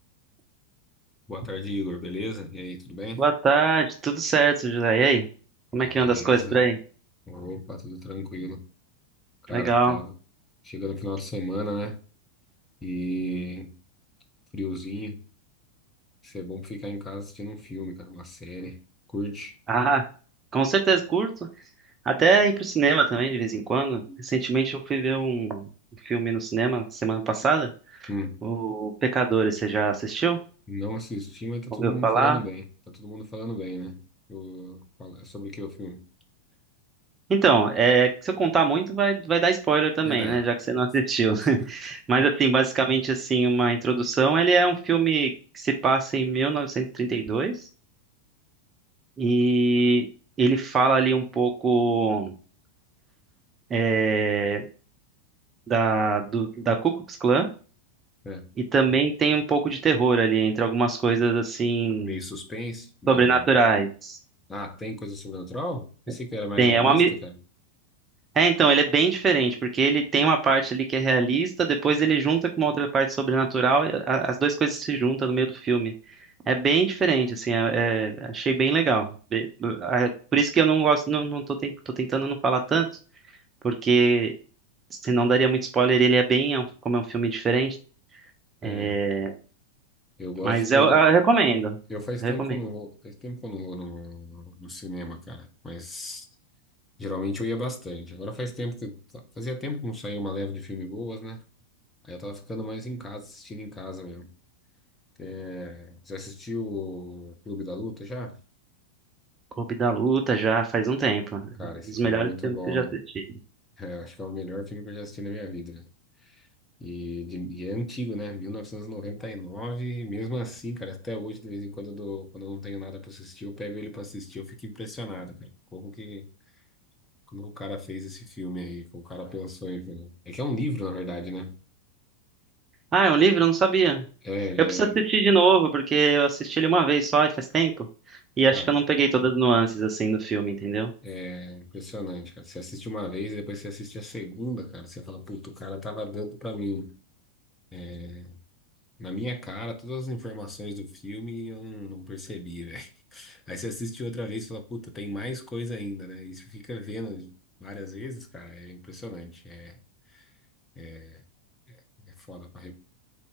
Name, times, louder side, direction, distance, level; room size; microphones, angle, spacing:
voice 1, 1.3-3.2 5.7-6.6 7.3-8.6 9.5-10.1 10.6-12.0 12.8-13.7 14.5-15.2 16.2-18.8 19.1-19.5 24.1-24.2 28.1-28.4 30.7-34.0 34.3-36.0 40.0-40.4 41.4-41.5 42.2-42.3 58.2-58.5 62.0-63.5 64.5-67.3 88.6-89.0 90.2-91.0 91.9-96.3 97.0-101.4 102.0-104.3 105.2-108.4 111.6-112.9 113.8-115.9 116.2-116.5 116.8-126.3 127.3-131.5 134.2-135.0 138.5-138.7 141.0-146.9 147.7-148.3 149.0-157.3 157.6-159.8 160.1-160.3 160.8-161.2 161.7-161.8 162.3-162.7, left 1 dB, 15° left, 0.8 m, -35 dB
voice 2, 3.2-5.3 5.7-6.8 9.5-10.0 19.7-20.0 20.5-21.3 22.1-25.7 26.0-27.7 28.0-28.1 28.4-30.4 31.8-32.4 37.3-47.6 49.2-50.1 50.4-52.3 53.7-54.6 55.7-57.5 58.7-62.1 63.1-64.2 66.6-67.1 68.4-75.9 76.5-82.9 83.6-84.3 85.0-87.8 88.6-89.3 90.4-91.8 92.2-92.5 109.6-111.5 111.9-112.8 132.9-134.0 134.7-137.7 138.4-140.9, right 4 dB, 20° right, 0.6 m, -22 dB
4.1 x 3.3 x 3.3 m
figure-of-eight pair, 90°, 0 cm